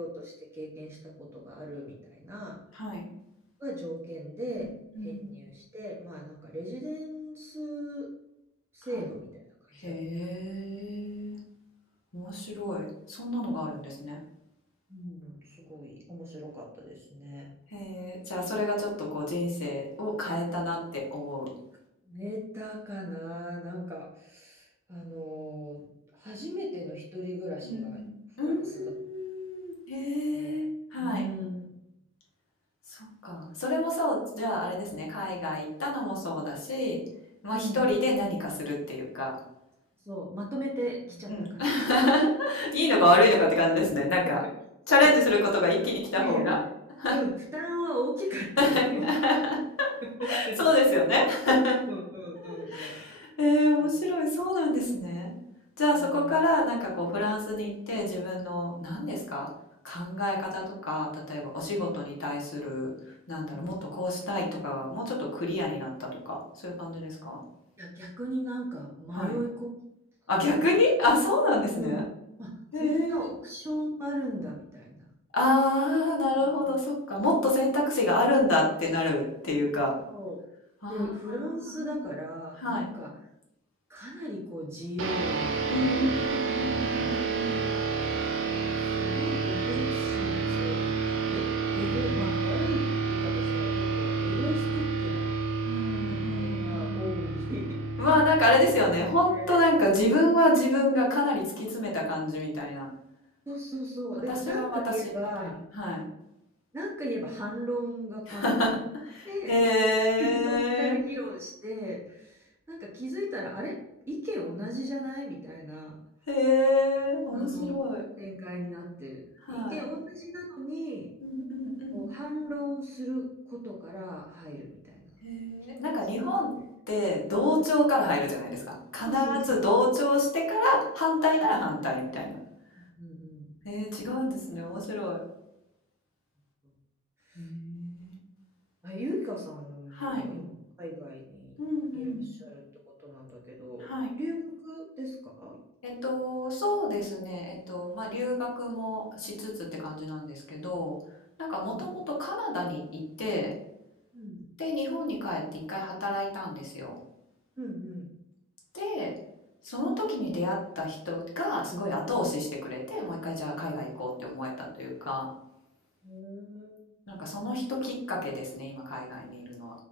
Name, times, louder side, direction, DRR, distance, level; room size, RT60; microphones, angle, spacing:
voice 1, 0.0-2.6 3.6-4.7 5.0-8.1 8.7-9.3 9.8-10.0 14.9-17.5 22.1-25.8 26.1-28.0 28.5-28.9 30.3-30.7 31.0-31.7 37.5-37.8 40.1-41.9 45.0-45.1 46.2-46.4 47.1-49.0 50.2-50.6 51.9-53.1 53.8-53.9 55.9-56.3 61.7-62.0 63.5-63.8 67.8-69.7 71.7-72.0 72.4-75.1 76.4-76.7 80.1-80.4 80.9-83.1 83.9-86.1 88.8-91.5 91.7-95.3 96.4-97.8 99.3-99.6 103.5-105.6 106.7-108.8 109.2-109.5 110.2-113.8 114.1-116.0 117.3-117.7 118.2-119.2 119.5-121.1 121.9-125.0 125.8-126.2 129.1-129.7 131.4-131.5 132.8-133.5 137.3-137.5 138.8-140.5 140.8-141.5 141.9-142.6 143.0-145.6 151.6-151.9 154.1-154.5 157.6-158.1 166.0-166.9, equal, 10° right, -3 dB, 0.7 m, -37 dB
voice 2, 4.9-5.3 8.9-9.0 9.8-11.4 12.1-14.2 17.7-21.5 27.6-28.1 28.4-31.2 32.9-37.0 37.4-39.4 41.3-44.4 44.9-46.6 47.0-47.2 48.6-49.9 50.2-51.8 52.4-55.3 55.8-59.5 59.8-62.9 63.3-66.4 66.6-67.4 69.1-69.4 70.3-72.0 72.7-73.2 75.3-79.9 80.8-81.1 81.6-82.0 82.6-82.8 85.7-87.7 91.7-92.3 95.6-97.2 98.0-102.9 104.3-104.9 105.7-106.0 108.3-111.0 116.3-118.0 119.5-119.9 121.2-122.1 125.2-126.5 126.9-132.4 133.6-135.2 137.3-138.2 139.9-140.3 141.6-142.3 143.8-144.1 145.8-151.0 151.4-153.5 154.6-156.9 158.7-159.1 159.6-165.3 167.1-169.7, left 1 dB, 80° left, -2 dB, 1.1 m, -28 dB
sound 1, 85.0-99.8, right 4 dB, 65° right, 0.5 m, -30 dB
3.0 x 2.5 x 3.6 m, 0.84 s
head